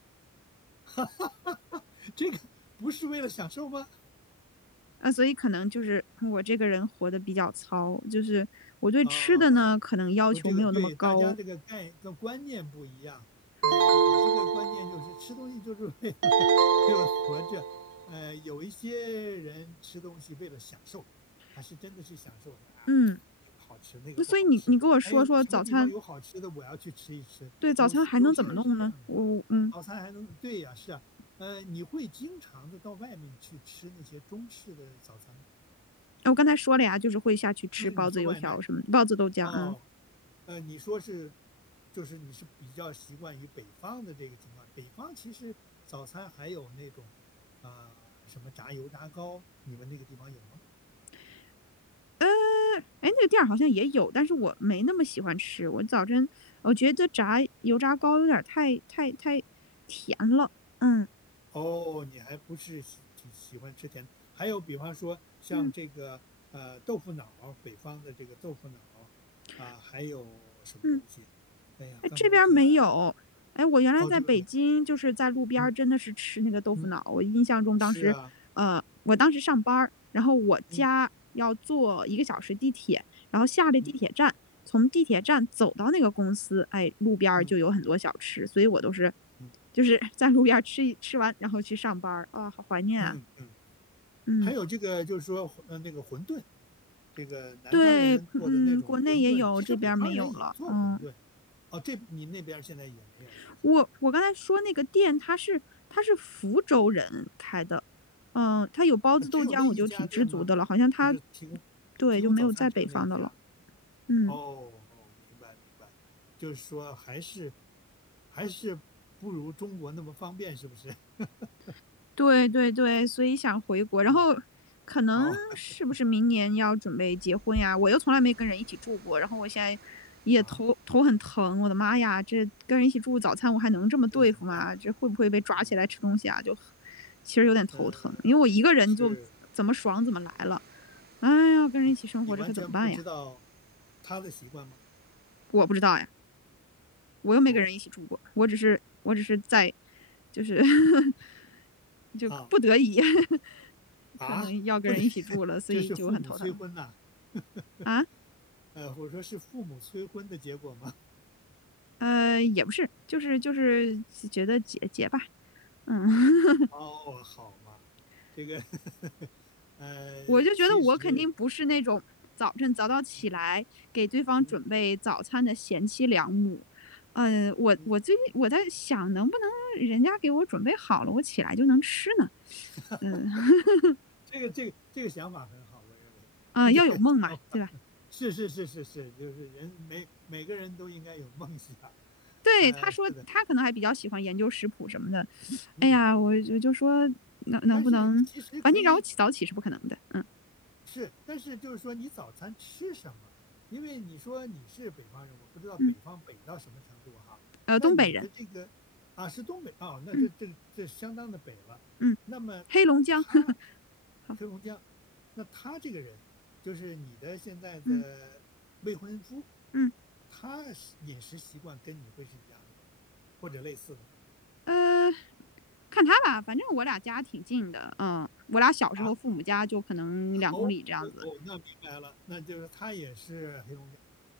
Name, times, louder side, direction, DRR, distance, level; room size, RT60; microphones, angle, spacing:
voice 1, 0.9-2.5 2.8-3.9 9.0-9.7 10.3-13.2 13.6-16.5 16.9-17.7 18.1-21.0 21.5-22.9 23.6-24.7 25.0-27.5 27.8-29.0 29.7-31.0 31.4-35.4 37.8-38.6 39.4-39.8 40.5-41.3 41.9-45.6 45.9-47.1 47.6-50.6 61.5-64.1 64.4-66.2 66.5-69.1 69.6-71.2 71.8-72.8 74.0-74.4 75.6-75.7 76.7-76.9 77.8-78.3 80.7-80.9 83.8-83.9 87.4-87.5 89.4-89.5 93.0-93.5 94.4-96.4 97.1-101.1 101.7-103.5 109.2-110.5 111.0-111.6 112.2-113.3 114.3-115.9 116.4-117.5 118.3-118.8 119.2-121.7 124.1-124.2 125.2-125.6 130.4-130.6 134.1-134.7 135.6-135.7 137.7-138.2 139.0-139.3 142.3-143.4 144.0-144.8 147.5-147.7 152.3-152.5 154.2-154.5 154.9-155.4 155.7-156.9 157.3-157.9 158.7-160.9 166.7-167.8 168.4-169.3 169.8-171.2 173.2-173.3 174.4-174.6 177.8-177.9 182.7-183.5 184.3-186.3 186.7-187.0 187.3-187.4 188.1-191.9 192.2-192.3 192.6-193.2 195.8-196.0 197.7-199.0 200.9-203.3 203.7-207.4 207.8-208.7 209.2-211.8 212.3-212.6 213.1-213.5 214.3-214.8 215.4-216.2 216.6-218.4 218.8-219.4 220.3-222.6 223.4-224.0 229.0-229.1 230.3-230.7 231.0-234.0, left 1 dB, 20° left, 3.8 m, -41 dB
voice 2, 5.0-8.5 8.8-11.3 22.9-23.2 24.2-25.9 27.6-29.7 36.2-39.7 52.2-56.3 56.6-59.4 59.9-60.5 60.8-61.1 65.5-65.7 69.5-69.6 70.8-71.0 72.2-73.1 73.6-78.1 78.6-81.1 81.3-83.0 83.3-84.3 84.7-89.1 89.8-93.2 94.3-94.5 97.7-101.0 103.3-105.6 105.9-107.8 108.3-111.2 112.0-113.3 114.1-114.3 122.2-124.4 124.9-125.6 125.8-136.6 136.9-137.0 137.3-139.2 139.6-140.6 141.2-143.0 145.5-146.1 147.2-148.1 148.4-148.8 149.0-149.7 150.3-151.1 152.1-153.4 154.3-156.2 157.9-158.0 162.0-164.0 164.3-165.3 165.9-166.7 170.3-172.0 172.4-173.6 173.9-176.6 177.2-182.7 183.0-184.0 186.5-187.3 187.5-187.7 192.4-197.1 197.5-198.3 198.6-200.2 205.8-205.9 207.7-208.2 210.1-210.3 212.0-212.2 212.7-213.5 214.3-214.4 217.9-218.0 219.7-219.9 224.7-225.2 225.9-231.0, left 3 dB, 75° left, 2.2 m, -25 dB
magic bonus game intro, 13.6-15.2 16.2-17.8, right 6 dB, 80° right, 0.6 m, -24 dB
sound 1, 127.1-146.0, right 1 dB, 45° right, 6.6 m, -51 dB
open air
head